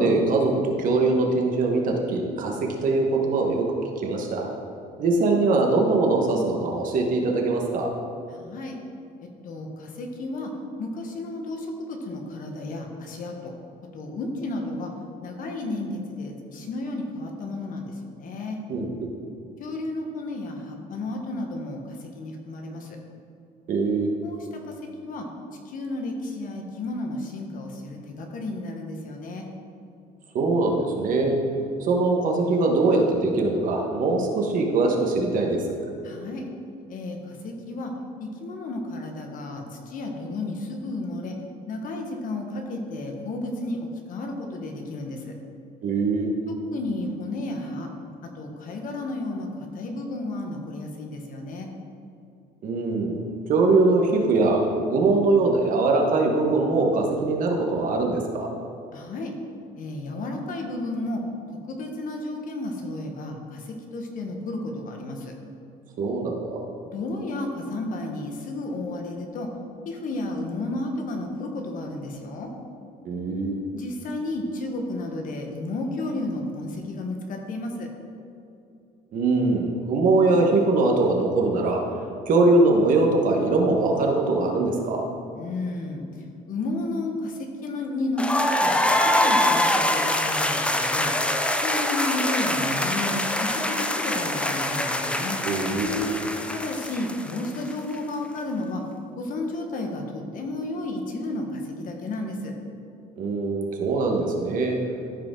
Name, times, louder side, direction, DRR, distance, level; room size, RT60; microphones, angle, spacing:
voice 1, 0.0-2.5 2.8-3.7 4.0-4.5 5.0-7.9 18.7-19.1 23.7-24.1 30.3-31.4 31.9-35.8 45.8-46.3 52.6-54.6 54.9-58.5 66.0-66.6 73.0-73.5 79.1-81.8 82.3-85.0 95.4-96.1 103.2-104.8, right 3 dB, 55° right, 1 dB, 1.4 m, -22 dB
voice 2, 8.3-8.8 9.4-10.5 10.8-13.5 13.9-14.9 15.2-18.6 19.6-23.0 24.2-24.8 25.0-25.3 25.6-29.4 36.0-36.4 36.9-37.9 38.2-41.3 41.7-45.3 46.5-47.9 48.4-49.5 49.7-51.7 58.9-59.3 59.7-61.2 61.7-65.3 66.9-69.5 69.8-72.5 73.7-77.9 85.3-86.0 86.5-91.1 91.6-95.4 96.5-98.8 99.2-102.5, left 2 dB, 55° left, 3 dB, 1.3 m, -32 dB
sound 1, 88.2-98.0, left 1 dB, 5° left, 0.6 m, -24 dB
13.5 x 5.0 x 3.8 m, 2.6 s
cardioid pair, 105°, 16 cm